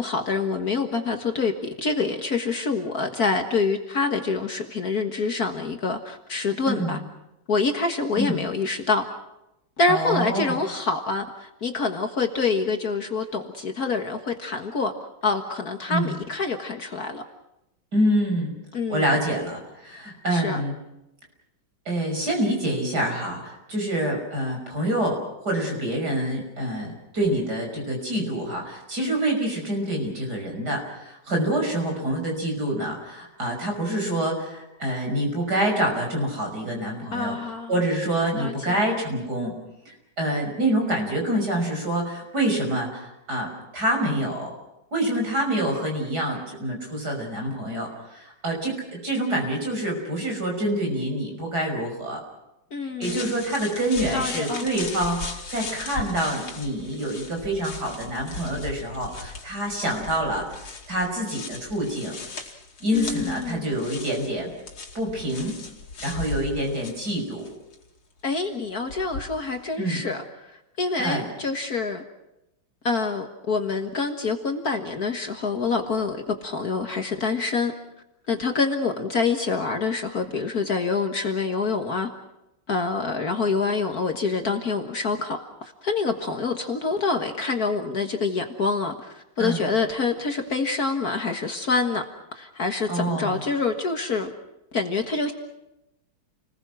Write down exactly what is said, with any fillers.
好的人，我没有办法做对比。这个也确实是我在对于他的这种水平的认知上的一个迟钝吧。嗯。我一开始我也没嗯。有意识到，但是后来这种哦。好啊，你可能会对一个就是说懂吉他的人会弹过，呃，可能他们一嗯。看就看出来了。嗯，我了嗯。解了。是啊。嗯，呃，先理解一下儿哈，就是，呃，朋友或者是别人，呃，对你的这个嫉妒哈，其实未必是针对你这个人的。很多时候朋友的嫉妒呢，啊，他不是说，呃，你不该找到这么好的一个男朋友，或者是啊，说你了解。不该成功。呃，那种感觉更像是说，为什么，啊，他没有，为什么他没有和你一样这么出色的男朋友？呃，这个这种感觉就是不是说针对你，你不该如何。也就是说嗯，它的根源当然，是对哦。方在看到你有一个非常好的男朋友的时候，他想到了他自己的处境，因此呢，他就嗯。有一点点不平，然后有一点点嫉妒。诶，你要这样说还真是。嗯。因为就哎。是，呃，我们刚结婚半年的时候，我老公有一个朋友还是单身。那他跟我们在一起玩儿的时候，比如说在游泳池里面游泳啊，呃，然后游完泳了，我记着当天我们烧烤，他那个朋友从头到尾看着我们的这个眼光啊，我都觉嗯。得他他是悲伤呢，还是酸呢，还是怎么着，就哦。是就是感觉他就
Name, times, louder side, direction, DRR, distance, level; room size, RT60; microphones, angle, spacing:
voice 1, 0.0-1.5 1.8-7.0 7.5-9.0 9.8-14.9 15.2-17.2 18.7-19.1 20.3-20.6 29.0-29.1 37.1-37.7 38.4-38.8 52.7-53.2 54.0-54.7 62.9-63.8 68.2-72.0 72.8-77.7 78.3-82.1 82.7-92.0 92.3-94.3 94.7-95.3, left 4 dB, 50° left, 5 dB, 1.9 m, -26 dB
voice 2, 6.7-7.0 8.2-8.4 9.9-10.5 15.9-16.1 17.9-18.5 18.9-20.8 21.9-25.2 25.4-37.4 37.7-39.5 39.9-44.5 44.9-52.2 52.8-62.2 62.8-64.5 64.9-65.5 66.0-67.5 69.8-70.0 71.0-71.2 89.4-89.7 92.9-93.4, right 1 dB, 50° right, 2 dB, 6.5 m, -26 dB
sound 1, 53.0-67.8 68.9-69.6, left 3 dB, 85° left, 3.3 m, -37 dB
29.5 x 20.5 x 6.2 m, 0.90 s
omnidirectional pair, 2.2 m